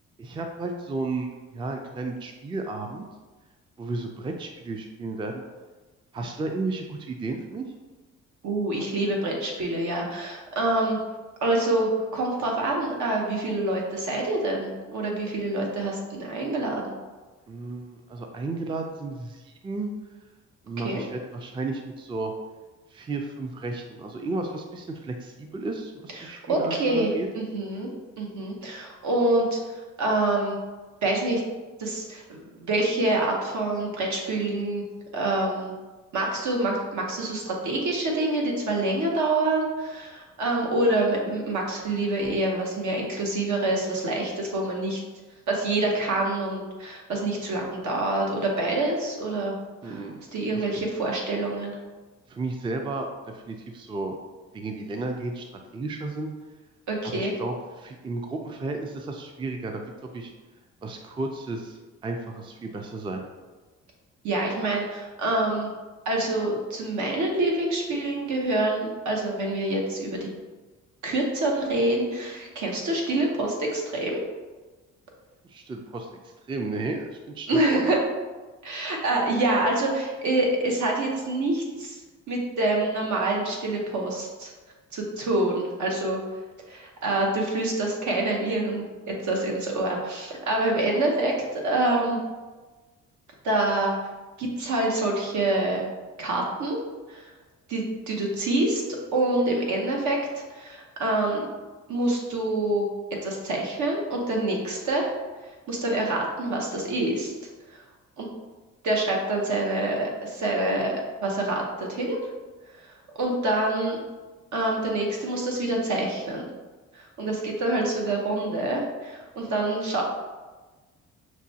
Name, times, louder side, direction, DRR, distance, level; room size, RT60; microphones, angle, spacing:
voice 1, 0.2-3.0 3.8-5.4 6.1-7.6 17.5-19.9 20.6-22.3 22.9-27.3 49.8-50.7 52.3-54.2 54.5-55.5 55.7-56.3 57.0-60.3 60.8-63.2 75.5-77.8, right 3 dB, 15° right, 4 dB, 0.3 m, -33 dB
voice 2, 8.4-11.0 11.4-16.9 20.8-21.0 26.2-27.9 28.2-30.6 31.0-31.4 31.8-34.8 35.1-35.7 36.1-45.0 45.5-49.5 49.8-50.0 50.3-51.8 56.9-57.3 64.2-65.7 66.0-70.2 71.0-74.2 77.5-78.0 78.6-82.0 82.3-84.5 84.9-86.2 86.7-92.2 93.4-93.9 94.4-95.8 96.2-96.8 97.1-97.3 97.7-98.8 99.1-100.2 100.5-101.5 101.9-102.9 103.2-105.1 105.7-107.3 107.7-107.8 108.2-108.3 108.8-112.2 113.2-114.0 114.5-116.4 116.9-120.0, right 2 dB, 70° right, -1 dB, 1.0 m, -26 dB
5.8 x 2.2 x 2.7 m, 1.3 s
cardioid pair, 90°, 30 cm